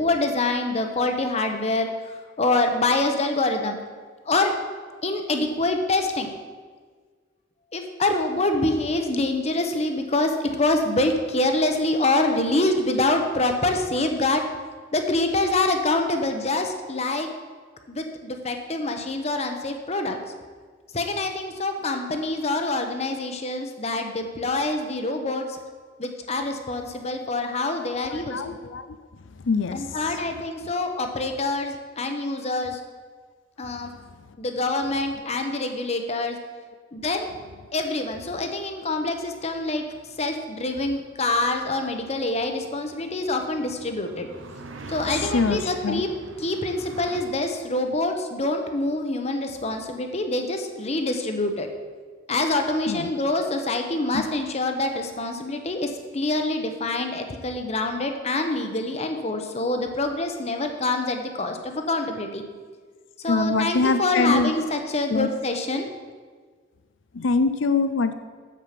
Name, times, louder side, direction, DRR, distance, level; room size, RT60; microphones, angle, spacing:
voice 1, 0.0-1.9 2.4-3.8 4.3-4.5 5.0-6.3 7.7-14.4 14.9-17.3 17.9-20.2 20.9-25.6 26.0-28.4 29.7-32.8 33.6-33.9 34.4-36.4 36.9-37.3 37.7-39.8 40.2-44.3 44.9-46.1 46.4-51.7 52.3-62.4 63.2-65.9, left 2 dB, 35° left, 5 dB, 0.9 m, -25 dB
voice 2, 28.0-28.9 29.4-30.2 45.1-46.0 52.9-53.1 54.1-54.3 63.3-64.5 65.1-65.3 67.1-68.1, left 3 dB, 80° left, 11 dB, 0.5 m, -24 dB
sound 1, 38.7-47.2, right 2 dB, 85° right, 0.8 m, -42 dB
8.2 x 7.4 x 5.8 m, 1.5 s
head